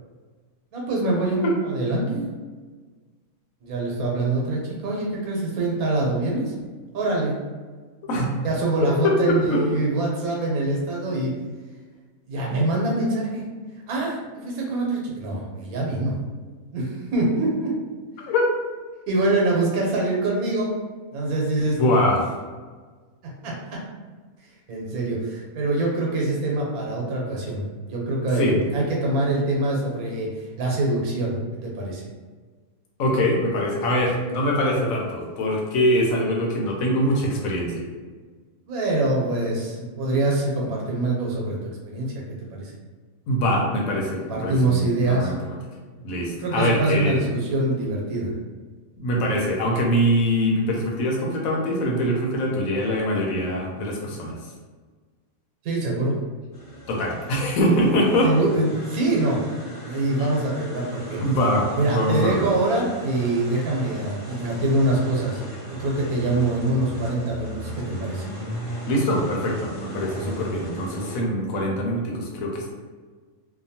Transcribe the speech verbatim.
No, pues me voy adelante. Ya le estoy hablando a otra chica. Oye, ¿qué crees? Estoy en talado, ¿vienes? Órale. Ya subo la foto en mi WhatsApp, en el estado y ya me manda mensaje. Ah, ¿fuiste con otra chica? No, ella vino. Y vuelven a buscar salir conmigo. Entonces dices, Wow. en serio. Pero yo creo que ese es tema para otra ocasión. Yo creo que Sí. hay que tomar el tema sobre la seducción. ¿Qué te parece? Ok, me parece. A ver, no me parece tanto, porque es algo en lo que no tengo mucha experiencia. Pero pues podrías compartirme algo sobre tu experiencia. ¿Qué te parece? Va, me parece, me parece Compartimos una ideas. buena temática. Listo. Creo que A eso va ver, a ser una eh, discusión divertida. me parece, aunque mi, mi perspectiva es completamente diferente, yo creo que la tuya y la de la mayoría de las personas. Sí, seguro. Total. Ah, bu- eh, sí, no. Y vamos a tocar porque, Va, mira, te vamos a dejo ver. ahora y déjame atiendo unas cosas. Yo creo que te llamo en unos cuarenta minutos. ¿Qué te parece? Listo, perfecto, me parece súper bien. Entonces, en cuarenta minuticos creo que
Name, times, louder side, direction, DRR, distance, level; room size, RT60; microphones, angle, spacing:
voice 1, 0.7-2.3 3.6-6.5 6.9-7.4 8.4-11.3 12.3-13.5 13.9-16.2 16.7-17.7 19.1-20.8 21.1-21.8 23.2-23.6 24.7-30.3 30.6-32.0 38.7-41.6 41.8-42.1 42.5-42.7 44.1-45.3 46.4-48.3 55.6-56.2 58.2-59.4 59.8-61.2 61.8-65.4 65.7-68.3 70.1-70.3, right 2 dB, 85° right, -2 dB, 1.2 m, -24 dB
voice 2, 8.8-9.6 18.3-18.5 21.8-22.3 28.3-28.6 33.0-37.9 43.3-45.6 46.0-47.2 49.0-54.4 56.9-58.3 60.2-60.3 61.2-62.5 68.9-72.7, equal, 75° left, -1 dB, 1.0 m, -23 dB
sound 1, 56.5-71.2, equal, 35° left, 0.5 m, -37 dB
2.8 x 2.2 x 2.7 m, 1.4 s
omnidirectional pair, 1.5 m